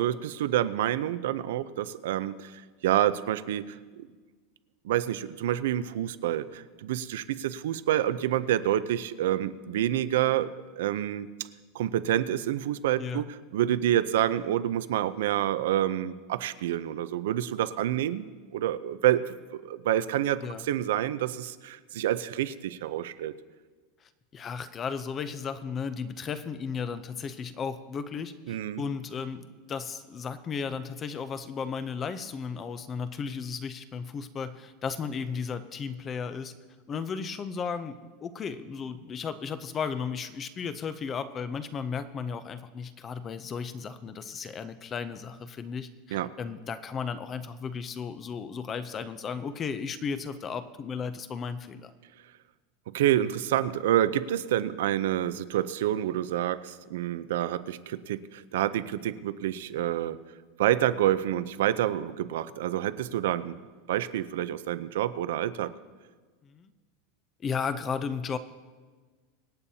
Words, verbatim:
So, bist du der Meinung dann auch, dass, ähm, ja, zum Beispiel, weiß nicht, zum Beispiel im Fußball. Du bist du spielst jetzt Fußball und jemand, der deutlich, ähm, weniger, ähm, kompetent ist in Fußball als du, Ja. würde dir jetzt sagen: „Oh, du musst mal auch mehr, ähm, abspielen“ oder so. Würdest du das annehmen? Oder weil weil es kann ja Ja. trotzdem sein, dass es sich als richtig herausstellt. Ja, ach, grade so welche Sachen, ne, die betreffen ihn ja dann tatsächlich auch wirklich. Mhm. Und, ähm, das sagt mir ja dann tatsächlich auch was über meine Leistungen aus, ne? Natürlich ist es wichtig beim Fußball, dass man eben dieser Teamplayer ist. Und dann würde ich schon sagen: „Okay, so, ich habe ich habe das wahrgenommen. Ich ich spiele jetzt häufiger ab“, weil manchmal merkt man ja auch einfach nicht grade bei solchen Sachen, ne, das ist ja eher 'ne kleine Sache, finde ich. Ja. Ähm, da kann man dann auch einfach wirklich so so so reif sein und sagen: „Okay, ich spiele jetzt öfter ab. Tut mir leid, das war mein Fehler.“ Okay, interessant. Äh, gibt es denn eine Situation, wo du sagst, hm, da hat dich Kritik da hat die Kritik wirklich, äh, weitergeholfen und dich weitergebracht? Also, hättest du da 'n Beispiel vielleicht aus deinem Job oder Alltag? Mhm. Ja, grade im Job.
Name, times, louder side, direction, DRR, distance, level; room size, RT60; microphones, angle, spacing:
voice 1, 0.0-4.1 4.8-11.3 11.7-13.2 13.5-18.3 18.5-23.3 28.5-28.8 46.1-46.3 52.9-60.2 60.6-63.6 63.9-65.7, right 12 dB, 75° right, 14 dB, 0.6 m, -28 dB
voice 2, 24.0-36.5 36.9-51.9 66.4-66.7 67.4-68.4, left 6 dB, 20° left, 12 dB, 0.5 m, -35 dB
25.5 x 8.6 x 2.8 m, 1.4 s
supercardioid pair, 170°, 0 cm